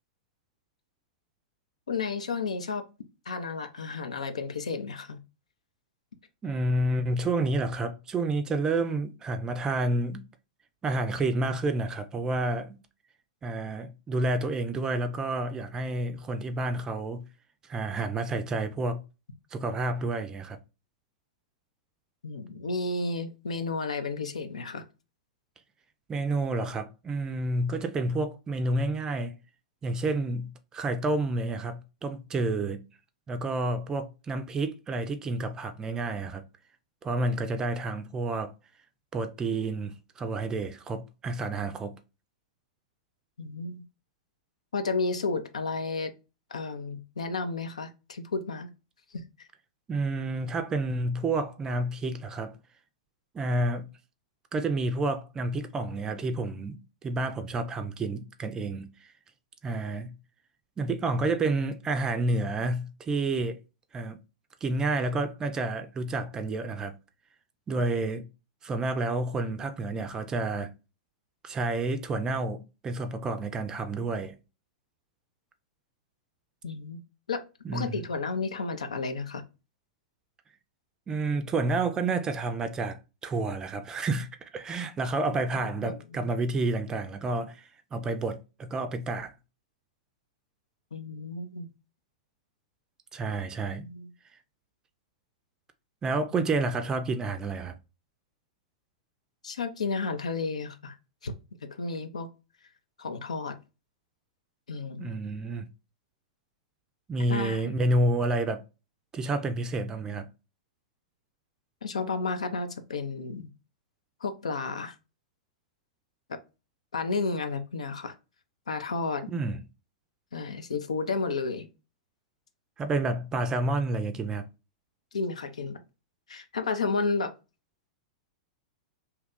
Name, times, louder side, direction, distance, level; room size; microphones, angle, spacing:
voice 1, 1.9-2.9 3.3-5.2 22.2-24.8 43.4-43.8 44.7-46.1 46.5-48.7 76.6-77.0 77.3-77.4 77.7-79.4 85.3-86.3 90.9-91.7 93.7-94.1 99.4-101.0 101.2-101.3 101.6-102.3 103.0-103.6 104.7-105.1 107.3-107.7 111.8-113.5 114.2-114.9 116.3-116.4 116.9-118.1 118.7-119.3 120.3-121.7 125.1-125.8 126.3-127.3, left 4 dB, 70° left, 0.5 m, -32 dB
voice 2, 6.4-10.2 10.8-12.8 13.4-17.2 17.7-19.0 19.5-20.6 26.1-29.4 29.8-32.8 33.3-36.4 37.0-38.5 39.1-41.9 49.9-52.6 53.3-53.8 54.5-59.1 59.6-60.1 60.8-63.6 63.9-64.2 64.6-66.9 67.7-68.2 68.6-70.7 71.4-74.4 77.6-78.0 81.1-89.3 93.1-93.9 96.0-97.7 105.0-105.7 107.1-108.6 109.1-110.3 119.3-119.6 122.8-124.5, right 2 dB, 20° right, 0.4 m, -29 dB
2.8 x 2.3 x 3.6 m
figure-of-eight pair, 100°, 4 cm